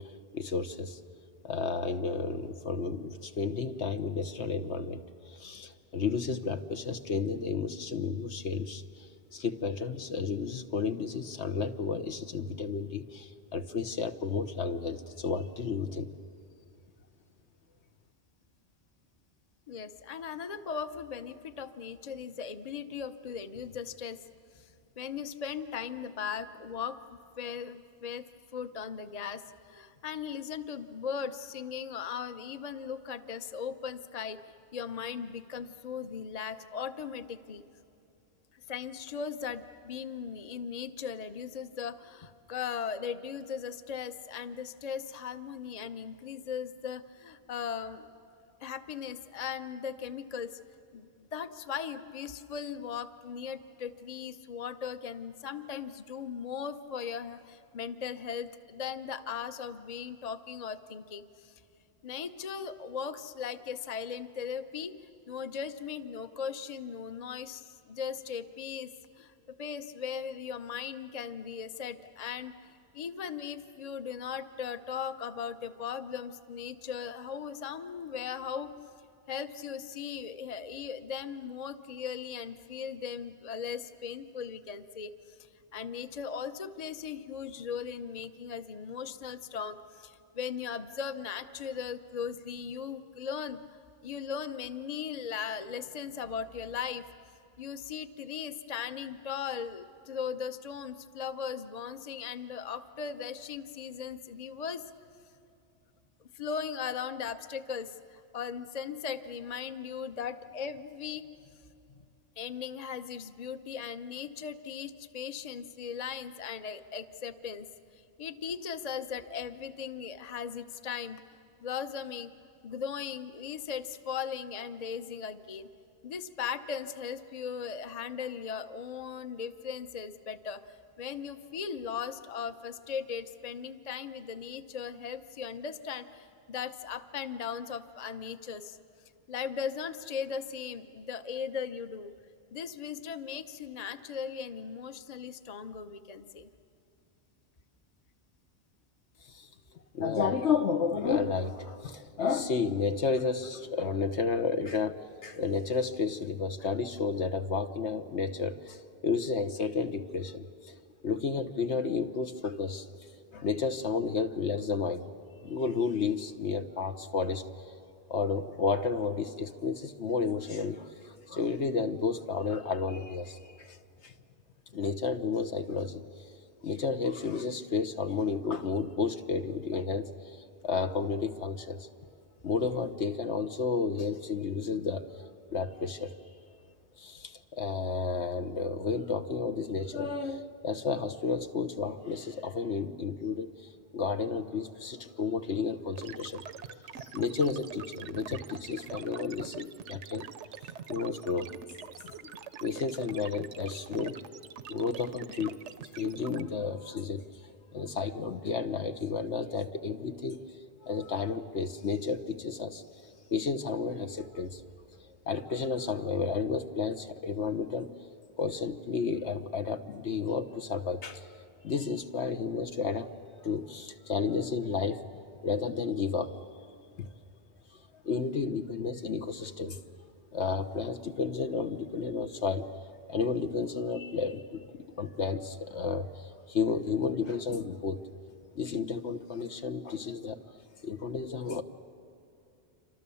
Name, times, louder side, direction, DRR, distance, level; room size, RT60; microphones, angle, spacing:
voice 1, 0.3-1.0 1.4-16.1 149.3-149.5 149.7-155.0 155.2-160.8 161.0-165.0 165.4-167.4 168.1-173.8 174.0-174.1 174.7-176.0 176.6-181.9 182.4-186.1 187.0-200.3 200.9-201.5 202.0-204.4 204.7-207.3 207.7-210.4 210.8-213.0 213.3-214.6 215.0-217.9 218.4-221.3 221.6-223.1 223.4-225.1 225.4-226.3 227.0-227.1 228.0-229.8 230.3-232.6 233.1-238.0 238.5-240.4 240.8-241.6, left 5 dB, 80° left, 9 dB, 1.4 m, -32 dB
voice 2, 19.7-24.2 25.0-28.2 28.5-29.4 29.7-34.4 34.7-37.6 38.7-48.1 48.6-50.6 50.9-61.5 62.0-64.9 65.3-68.9 69.2-69.3 69.6-72.5 72.9-78.7 79.3-85.1 85.7-93.6 94.0-97.1 97.6-104.8 106.3-111.3 111.9-112.0 112.4-117.7 118.2-121.2 121.6-122.3 122.6-125.7 126.0-130.6 131.0-138.8 139.3-142.1 142.5-146.5, left 7 dB, 40° left, 10 dB, 0.8 m, -38 dB
sound 1, 196.0-206.4, right 8 dB, 90° right, 1.1 m, -44 dB
28.5 x 25.5 x 7.1 m, 2.7 s
omnidirectional pair, 1.2 m